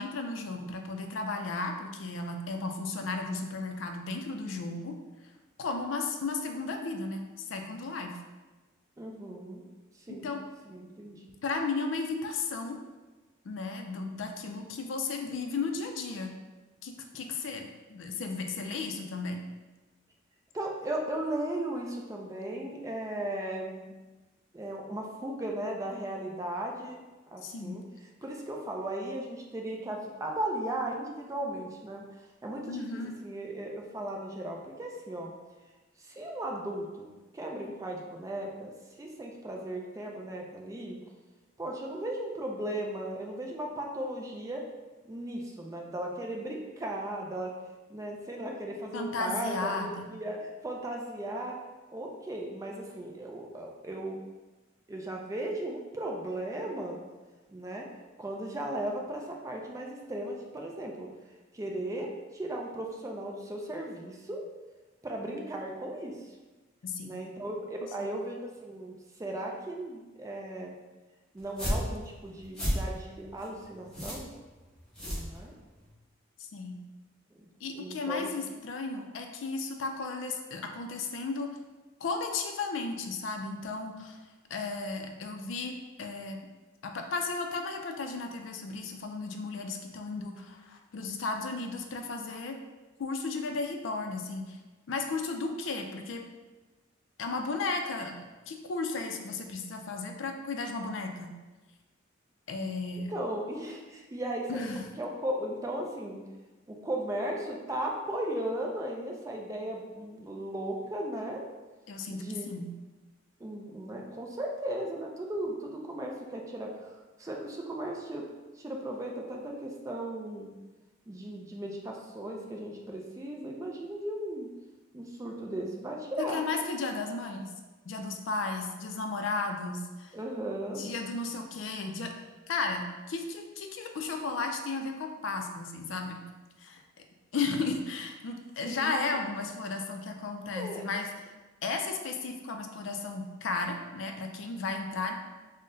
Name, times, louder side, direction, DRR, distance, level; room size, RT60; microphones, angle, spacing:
voice 1, 0.0-5.0 5.6-7.2 7.5-8.2 10.1-10.5 11.4-12.8 13.4-16.3 16.8-19.4 27.4-27.8 32.7-33.1 48.9-50.1 66.8-67.2 68.0-68.1 76.4-76.8 77.6-81.6 82.0-84.2 84.5-86.4 86.8-92.6 93.0-94.6 94.9-96.2 97.2-101.3 102.5-103.1 104.5-104.8 111.9-112.7 126.3-127.5 127.9-130.1 130.8-132.1 132.5-136.2 136.6-136.8 137.3-141.1 141.6-145.1, left 3 dB, 65° left, 4 dB, 0.4 m, -34 dB
voice 2, 9.0-9.6 10.1-10.3 10.7-11.2 20.5-23.9 24.5-27.0 27.3-27.8 28.2-32.1 32.4-35.3 36.0-37.1 37.3-38.7 39.0-41.0 41.6-44.6 45.1-47.5 47.9-51.6 51.9-54.2 54.9-57.0 57.5-57.9 58.2-61.1 61.5-64.4 65.0-66.3 67.0-70.7 71.3-74.3 75.1-75.5 77.3-77.5 77.8-78.3 103.1-106.2 106.7-111.4 112.1-112.6 113.4-118.2 118.6-120.5 121.1-124.5 124.9-126.4 130.1-130.8 138.6-139.0 140.5-140.8, right 1 dB, 15° right, 0 dB, 0.4 m, -36 dB
sound 1, 71.4-75.9, equal, 5° left, 1.0 m, -34 dB
3.7 x 2.1 x 3.7 m, 1.2 s
head